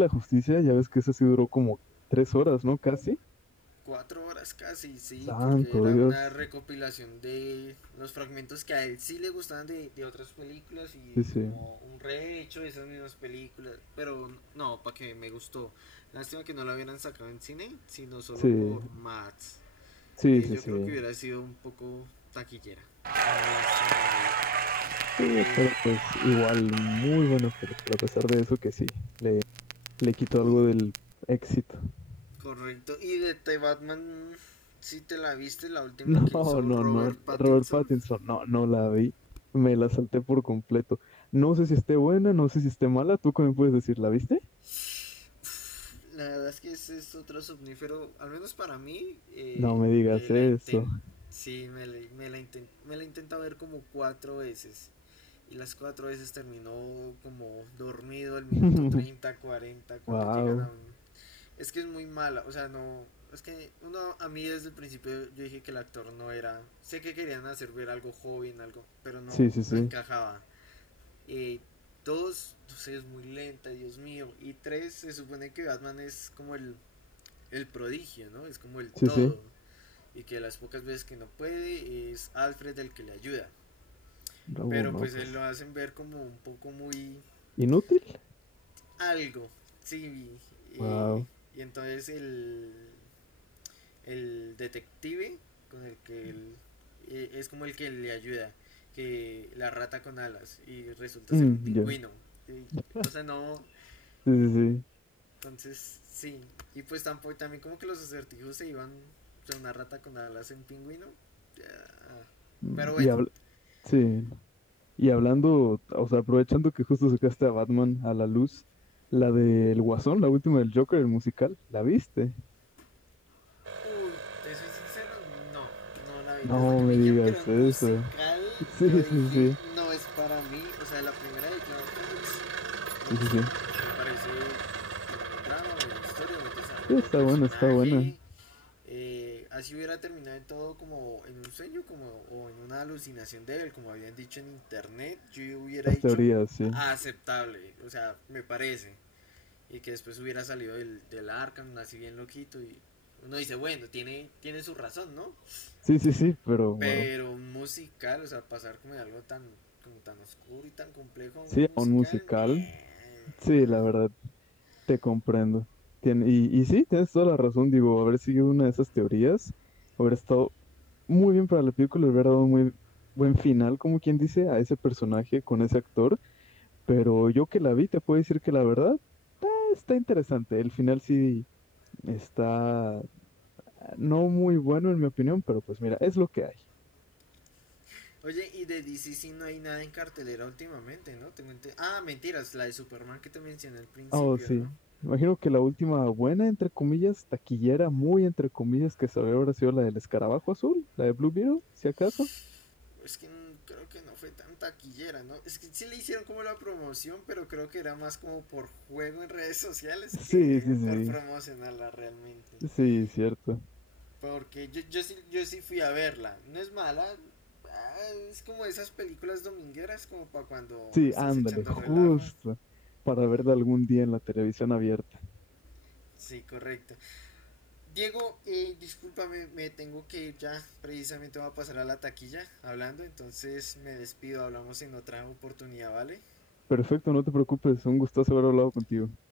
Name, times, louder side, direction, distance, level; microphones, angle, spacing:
voice 1, 0.0-1.8 2.1-3.2 5.3-6.1 11.2-11.6 18.4-18.8 20.2-20.9 25.2-28.9 29.2-29.4 30.0-30.9 31.3-31.9 36.1-37.1 37.4-39.1 39.5-40.8 41.1-44.4 49.6-51.0 58.5-59.1 60.1-60.7 69.3-69.9 79.0-79.3 84.5-85.1 87.6-88.2 90.8-91.2 101.3-101.9 102.7-103.1 104.3-104.8 112.6-113.3 113.8-114.4 115.0-118.6 119.1-122.3 126.4-128.1 128.8-129.6 133.1-133.5 136.9-138.1 145.9-146.8 155.8-156.9 161.5-162.7 163.4-164.1 164.9-165.6 166.0-169.5 170.0-170.5 171.1-172.7 173.2-176.2 176.9-179.0 179.4-181.4 182.0-183.1 183.8-186.5 194.1-194.7 195.0-197.2 197.5-202.3 210.3-211.1 212.6-213.6 220.9-222.2 222.5-222.6 223.1-225.0 236.7-239.1, left 3 dB, 30° left, 0.5 m, -25 dB
voice 2, 3.9-19.6 20.3-22.1 22.3-22.8 23.2-24.3 25.3-25.6 30.4-30.6 32.4-34.4 34.8-37.9 44.7-50.9 51.4-54.7 55.5-60.9 61.6-70.4 71.3-71.6 72.1-76.8 77.5-79.5 80.1-83.5 84.7-87.2 89.0-89.5 89.9-90.4 90.7-91.2 91.5-92.9 94.1-95.4 95.7-96.5 97.1-98.5 99.0-102.2 102.5-102.7 103.0-103.7 104.3-104.5 105.4-105.8 106.2-106.5 106.7-109.1 109.5-111.1 111.6-112.2 112.8-113.1 123.8-132.4 133.0-133.5 133.8-134.6 135.1-138.2 138.9-146.3 146.6-148.9 149.7-152.7 153.2-155.7 156.8-159.5 159.9-163.8 187.9-194.7 202.1-202.4 203.0-212.4 214.2-217.3 217.6-222.3 226.2-227.3 227.9-236.2, left 3 dB, 75° left, 3.1 m, -38 dB
Crackle, 23.0-28.9 29.2-31.0, right 6 dB, 45° right, 1.2 m, -30 dB
sound 1, 123.7-138.0, right 4 dB, 80° right, 5.4 m, -38 dB
head